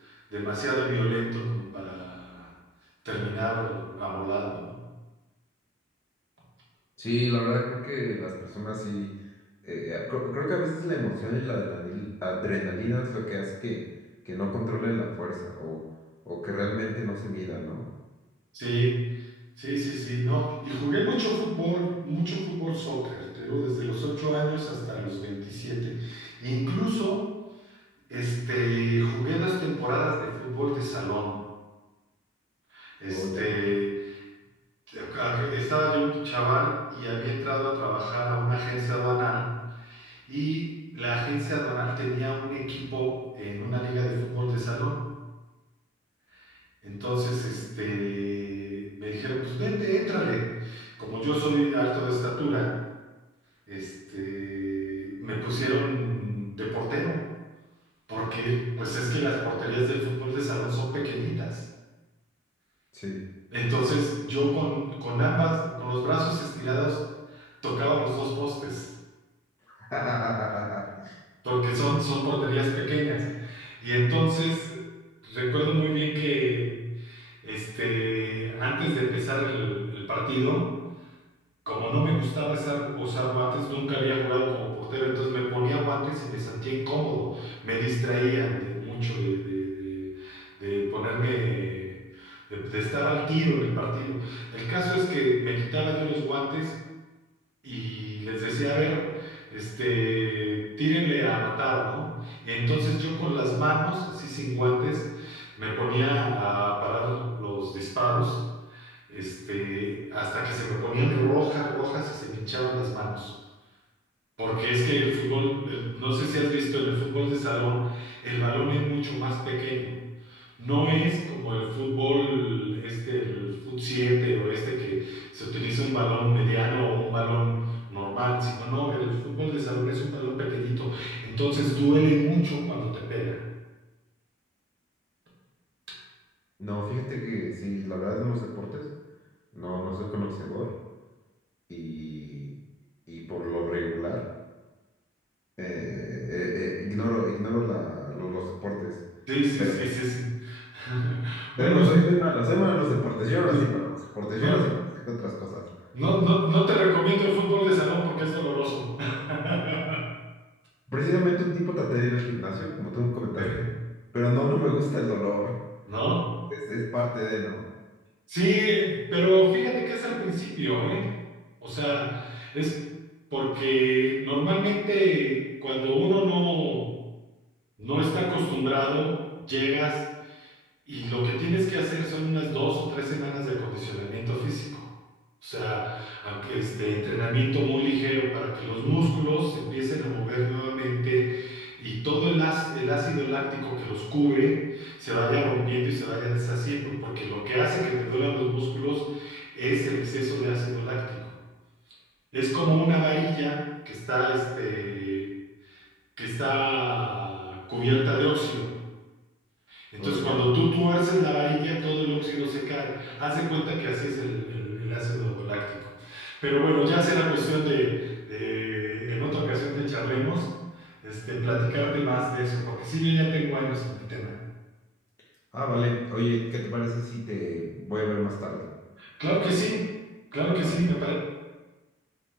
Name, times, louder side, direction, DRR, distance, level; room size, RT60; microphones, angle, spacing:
voice 1, 0.0-2.5 3.0-4.8 18.5-19.3 19.6-27.2 28.1-31.4 32.7-34.2 34.9-45.1 46.8-52.7 53.7-57.2 58.1-61.6 63.5-67.0 67.3-68.9 71.4-74.8 75.2-80.7 81.7-96.7 97.6-108.4 108.7-113.3 114.4-119.9 120.3-133.4 149.3-152.0 153.5-153.7 154.4-154.6 155.9-160.1 163.4-163.6 165.9-166.3 168.3-171.1 171.6-172.8 173.3-176.9 177.8-179.2 179.5-180.5 180.9-184.9 185.4-201.3 202.3-205.3 205.7-205.8 206.2-208.7 209.7-220.5 220.7-224.3 229.0-229.9 230.3-231.1, right 1 dB, 65° right, -5 dB, 1.0 m, -27 dB
voice 2, 7.0-9.1 9.6-13.9 14.2-15.8 16.3-17.9 33.1-33.5 62.9-63.2 69.8-71.2 136.6-138.9 139.5-140.7 141.7-142.5 143.1-144.3 145.6-149.0 149.6-149.7 151.6-154.7 155.1-155.7 160.9-163.7 164.1-165.6 166.5-167.6 210.0-210.4 225.5-228.7 230.6-230.7, left 1 dB, 15° left, -6 dB, 0.5 m, -29 dB
2.7 x 2.7 x 3.5 m, 1.2 s
head